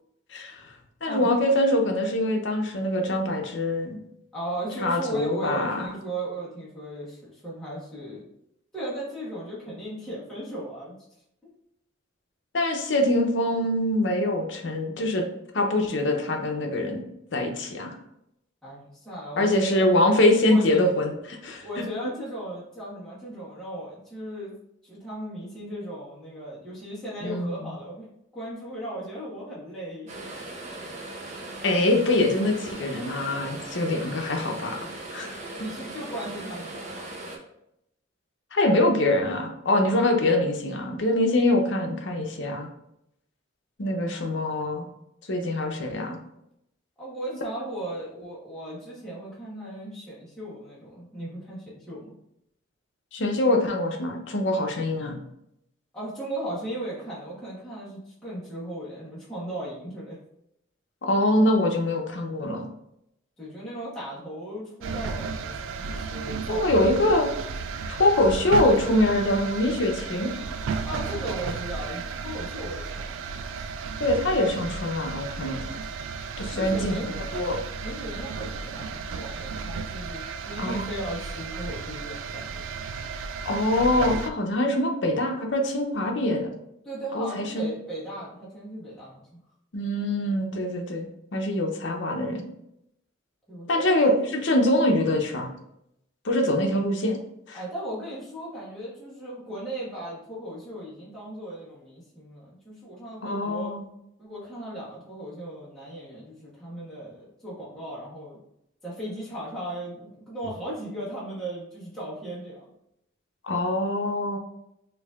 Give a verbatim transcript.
但是王菲分手可能是因为当时那个张柏芝哦，这个插是我有我有听足吧。说，我有听说，就是说他是，对啊，但这种就肯定铁分手啊。但是谢霆锋没有承，就是他不觉得他跟那个人在一起啊，哎，算了，而且是我觉得，王菲先我觉得，结的婚。我觉得这种叫什么？这种让我就是就是他们明星这种那个，尤其是现在又和好嗯，了，会关注会让我觉得我很累。哎，不也就那几个人啊，就两个还好吧？你是就关注他们俩？他也没有别人啊。哦，你说还有别的明星啊？别的明星也有看看一些啊。那个什啊？么，最近还有谁呀、啊，我想我我我之前会看看选秀那种，你会看选秀吗？选秀我看过什么《中国好声音》啊？啊，中国好声音我也看的，我可能看的是更之后一点，什么创造营之类的。哦，那我就没有看过了。对，就那种打头出道出出那个有一个脱口秀出名儿叫什么米雪晴，啊，这个我知道，脱口秀我也看。对，她也上春晚了，我看见她，就虽然进米雪晴，我米雪晴她本人还不错，但是她就是不一定非要吃脱口秀这个饭。哦，她好像还是什么北大，还不知道清华毕业的对对，高好像是北材生。北大的，她真是北大好像。嗯，对对对，还是有才华的人。对，我觉但这个得，又不是正宗的娱乐圈儿，不是走那条路线。哎，但我跟你说，感觉就是国内把脱口秀已经当做那种明星了。就是我上次回国，哦，回国看到两个脱口秀男演员，就是他们的做广告，然后在飞机场上弄了好几个他们的就是照片，这样。哦，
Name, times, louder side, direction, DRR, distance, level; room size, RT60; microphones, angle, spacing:
voice 1, 0.3-0.7 1.0-4.0 4.8-5.9 12.5-15.3 15.5-17.0 17.3-18.0 19.4-21.7 27.2-27.5 31.6-35.7 38.5-42.7 43.8-44.9 45.3-46.2 53.1-55.2 61.0-62.7 66.5-67.3 67.9-70.3 74.0-75.6 76.4-77.0 77.3-77.6 80.6-80.8 83.5-86.5 87.1-87.7 89.7-92.4 93.7-94.1 94.4-95.5 96.2-97.2 97.5-97.6 103.2-103.8 113.4-114.4, left 1 dB, 70° left, 3 dB, 0.6 m, -24 dB
voice 2, 4.3-8.3 8.7-10.9 11.4-11.5 18.6-19.9 20.5-20.8 21.6-24.5 24.8-28.1 28.3-30.1 35.6-37.1 41.4-41.5 43.9-44.4 47.0-52.1 55.9-60.2 63.4-66.9 70.8-73.2 76.5-77.1 77.7-82.5 86.8-89.4 93.5-94.1 97.5-103.7 104.2-108.4 108.8-112.6, right 1 dB, 5° left, -9 dB, 1.0 m, -36 dB
sound 1, 30.1-37.4, right 2 dB, 35° right, 0.7 m, -38 dB
train Moscow to Voronezh, 64.8-84.3, right 5 dB, 85° right, 0.3 m, -34 dB
4.6 x 2.6 x 2.4 m, 0.79 s
head